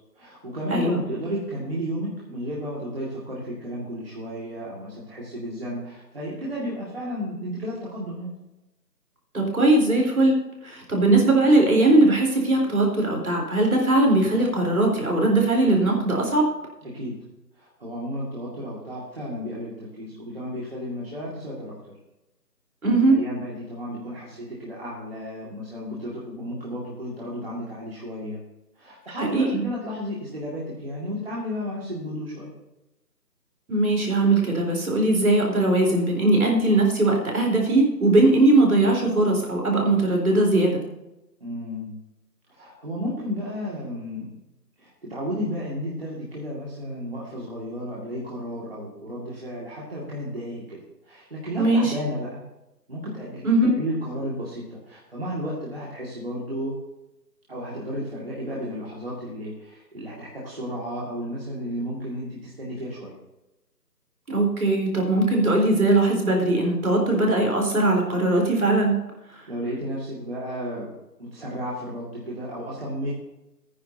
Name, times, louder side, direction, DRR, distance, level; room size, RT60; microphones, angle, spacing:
voice 1, 0.2-8.3 16.8-17.2 17.5-22.0 23.0-28.4 28.8-32.5 41.4-41.9 42.5-44.3 44.8-52.4 52.9-56.7 57.5-63.1 69.5-70.9 71.2-73.1, equal, 35° right, -6 dB, 2.2 m, -33 dB
voice 2, 0.7-1.0 9.3-10.4 10.6-16.5 22.8-23.2 29.2-29.6 33.7-40.8 51.6-51.9 53.4-53.8 64.3-68.9 69.3-69.4, right 2 dB, 60° right, 0 dB, 4.0 m, -20 dB
16.5 x 9.7 x 2.8 m, 0.94 s
figure-of-eight pair, 180°, 49 cm